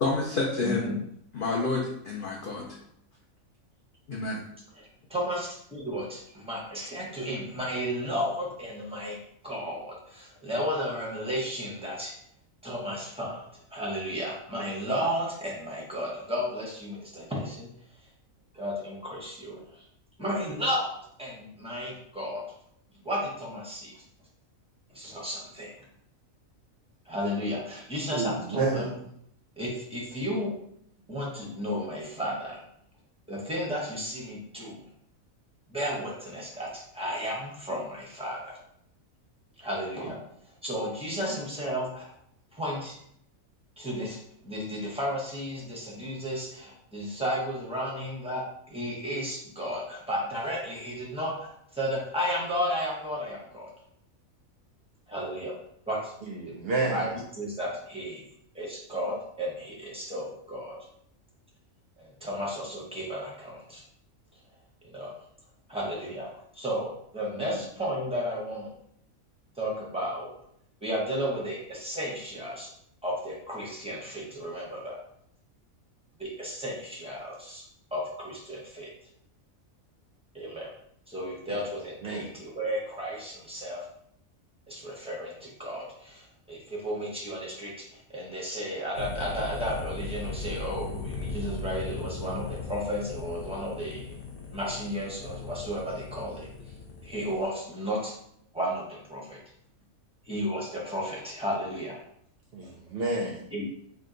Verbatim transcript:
Thomas said to him, "My Lord and my God." Amen. Thomas did what? My, said to him, "My Lord and my God." That was a revelation that Thomas found. Hallelujah. My Lord and my God. God bless you, Mister Jason. God increase you. My Lord and my God. What did Thomas see? He saw something. Hallelujah. Jesus has told him, if, if you want to know my Father, the thing that you see me do, bear witness that I am from my Father. Hallelujah. So Jesus himself points to this, the, the, the Pharisees, the Sadducees, the disciples around him that he is God. But directly he did not say that I am God, I am God, I am God. Hallelujah. But the Bible says that he is God and he is still God. And Thomas also gave an account. You know. Hallelujah. So the next point that I want to talk about, we are dealing with the essentials of the Christian faith. Remember that. The essentials of Christian faith. Amen. So we've dealt with the deity where Christ himself is referring to God. If people meet you on the street and they say, other, other, other religion will say, oh, Jesus Christ was one of the prophets, he was one of the messengers, or whatsoever they call it. He was not one of the prophets. He was the prophet. Hallelujah. Amen. He,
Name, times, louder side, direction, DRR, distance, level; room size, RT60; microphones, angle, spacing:
voice 1, 0.0-0.9 1.3-2.8 4.1-4.4, left 3 dB, 80° left, -1 dB, 0.4 m, -29 dB
voice 2, 0.6-1.0 4.8-9.2 9.4-12.1 12.6-13.4 13.7-17.7 18.5-19.8 20.2-22.4 23.0-23.9 24.9-25.8 27.1-29.0 29.6-30.5 31.1-32.6 33.3-34.8 35.7-38.6 39.6-40.2 40.6-42.1 42.5-42.9 43.8-44.2 44.4-53.7 55.1-55.5 55.9-56.1 56.5-56.6 56.9-58.3 58.5-60.8 62.0-63.8 64.8-65.1 65.7-66.3 66.5-68.7 69.6-70.3 70.8-72.7 73.0-75.0 76.2-77.6 77.9-78.9 80.3-80.7 81.1-83.8 84.7-94.2 94.5-96.5 97.0-98.2 98.5-99.4 100.2-102.0 103.5-103.6, equal, 10° right, -4 dB, 0.4 m, -33 dB
voice 3, 28.1-28.9 41.1-41.4 56.2-57.0 67.4-67.6 82.0-82.3 102.5-103.4, right 3 dB, 65° right, -1 dB, 0.6 m, -30 dB
sound 1, 89.0-97.4, left 3 dB, 65° left, 0.9 m, -38 dB
2.8 x 2.2 x 3.6 m, 0.70 s
omnidirectional pair, 1.5 m